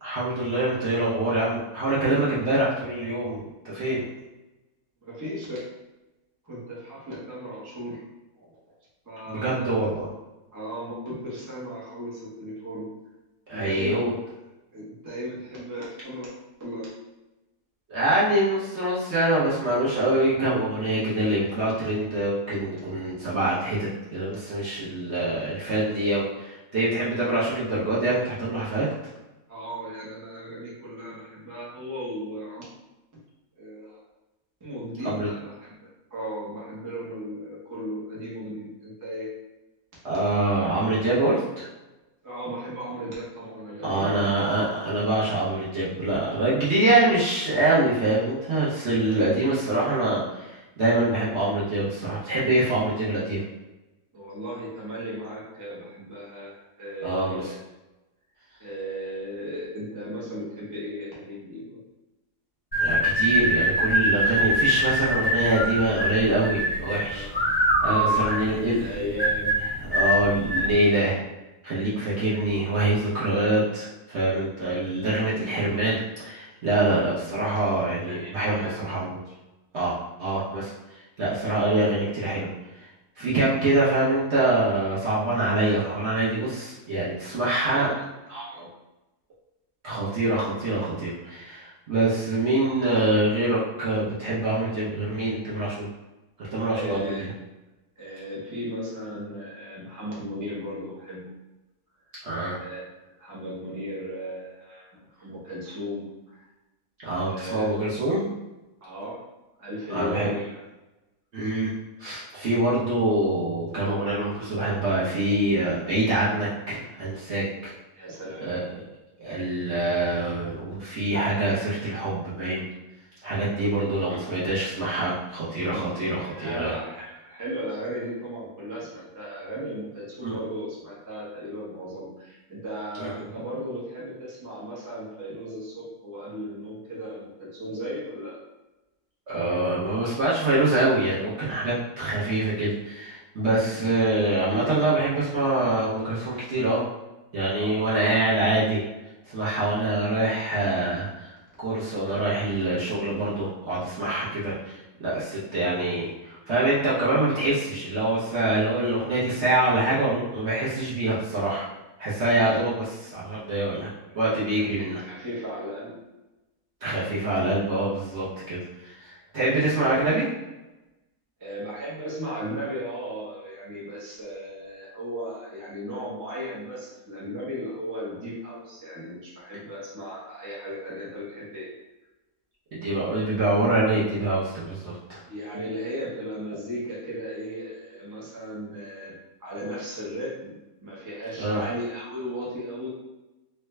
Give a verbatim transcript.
الحمد لله، انت ايه الاخبار يا عم؟ بحاول اكلمك امبارح طول اليوم، انت فين؟ مفيش. كنت في حفلة تامر عاشور. ف بجد والله؟ اه ما كنتش سامع خالص التليفون. انت ايه عيوت. انت ايه بتحب تامر ولا؟ يعني نص نص، يعني ما بسمعلوش قوي، كام اغنيه كده اللي بيطلعوا ترند، ممكن يكون سبعة حتت كده، بس مش ال- الفان دي اوي. انت ايه بتحب تامر عاشور الدرجات دي؟ يعني بتحضر له حفلات؟ اه يعني انا اغانيه كلها بحبها، هو وعمرو. قديم وجديد عمرو د- لا بحب. اه بحب لهم ال- كله قديم وجديد. انت ايه؟ آه عمرو دياب قلت. اه بحب عمرو دياب طبعا، اغانيه اه جامدة. انا انا بعشق عمرو دياب. لا انا الجديد يعني مش قوي، فاهم انت؟ بس القديم الصراحه انا دايما بحب عمرو دياب. الصراحه بتحب ايه في عمرو دياب القديم؟ والله تملي معاك بحبها. اه آه. مثلا. آه. انت مثلا بتحب ايه قديم ليه برضه؟ يعني كتير، يعني كل الاغاني، مفيش مثلا اغنيه قديمه قليل قوي وحش. آه مثلا ال ال الايام. اه الليله، خليك فاكرني، وهي ذكريات، فاهم انت؟ نغمه الحرمان. لا لا لا الصراحه يعني ليالي بحب معاك. الصراحه عمرو دياب. اه اه مثلا. لا الصراحه ليه اغاني كتير حلوه. في كام كده، فاهم انت؟ صعبان عليا، صعبان عليا دي، بص يعني تسمعها. اه خطيره خطيره خطيره. بس مين آه، غيرك آه، بتحب عمرو دياب غير مين؟ تامر عاشور؟ غير تامر عاشور وعمرو آه. دياب. آه في مثلا آه محمد منير برضو بحبه. اه آه محمد منير. آه ام كلثوم. اه بتسمع ام اه. كلثوم؟ آه الف انا ليله بحب. وليله. مم. في برضو كام اغنيه لام كلثوم بحبها، في آه، بعيد عنك، هنساك. يا سلام. آه، ال آه، وفي حاجه سيره الحب باين. الحاجات دي برضو لو ما سمعتهاش اسمعها، خطيره خطيره لا خطيره يعني. لا ح- حلوة الأغاني دي طبعا، كلها سمعتها. أغاني أم كلثوم مم. برضو سمعتها تقريبا معظمها. أنت آه. أنت برضو بتحب تسمع مثلا فيروز الصبح وقبل النوم كده أم كلثوم زي ولا؟ آه ما بسمعش فيروز قوي، يعني ممكن حاجات خفيفه كده. بس آه، عامة لا بحب اسمع ام كلثوم كتير اه. يعني اه. وانا قاعد عادي اسمعها، وانا رايح آه، كورس، وانا رايح الشغل برضو اقعد اسمعها كده. لا الست يعني، فاهم انت؟ وكمان ما بتحسش اللي هو مثلا اللي هو الاغنية دي ساعة ولا حاجة، ما ما بحسش بيها الصراحة. بحسها يا دوبك بس عشر دقايق ولا حاجة، الوقت بيجري خفي... منها. خفيفة على القلب. خفيفة على القلب، اه بالظبط كده. تحب تسمع اجنبي؟ أه بحب أسمع أجنبي اه يعني، بس أه هو يعني نوع معين بس في الأجنبي اللي هو الديب هاوس، يعني مش بحب أسمع أي حاجة تانية. أنت بتحب إيه؟ دي بقى بيبقى عبارة عن ايه الديب هاوس ده بالظبط؟ يعني اللي هي بتبقى مزيكا كده ايه، آه، مثلا آه، على نفس الريتم، ما فيهاش اه عالي قوي وواطي قوي.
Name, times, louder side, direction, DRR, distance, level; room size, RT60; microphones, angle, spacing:
voice 1, 0.0-3.4 3.6-4.1 9.3-10.1 13.5-14.1 17.9-28.9 35.0-35.3 40.0-41.7 43.8-53.4 57.0-57.5 62.8-67.3 67.8-68.8 69.9-71.2 71.6-79.2 79.7-82.5 82.8-82.9 83.2-87.9 89.8-95.9 96.4-97.3 102.2-102.6 107.0-108.3 109.9-110.3 111.3-111.7 112.0-117.7 118.4-118.6 119.2-122.6 123.2-126.7 130.2-130.4 133.0-133.1 139.3-146.8 147.3-148.8 149.2-161.6 162.0-163.9 164.1-165.0 166.8-170.3 182.7-185.2 191.4-191.7, right 2 dB, 50° right, -8 dB, 0.9 m, -25 dB
voice 2, 5.0-5.6 6.4-8.0 8.4-8.6 9.1-10.1 10.5-12.9 13.5-14.0 14.7-16.3 16.6-16.9 29.5-32.6 33.6-34.0 34.6-35.7 36.1-39.3 42.2-44.3 54.1-57.6 58.6-61.8 67.0-67.4 67.8-69.6 71.8-72.2 78.1-78.7 83.2-83.5 87.7-88.7 96.7-97.3 98.0-101.3 102.6-102.9 103.2-106.1 106.3-106.4 107.2-107.7 108.8-109.1 109.6-110.6 117.9-118.6 125.7-125.9 126.2-138.4 143.7-143.9 147.5-147.8 162.4-162.6 164.1-164.2 164.5-166.0 168.2-168.3 169.1-169.2 171.4-181.7 185.3-192.9, equal, 15° right, -7 dB, 0.6 m, -36 dB
sound 1, 62.7-70.7, equal, 20° left, 0.9 m, -23 dB
3.2 x 2.3 x 3.1 m, 1.0 s
omnidirectional pair, 1.7 m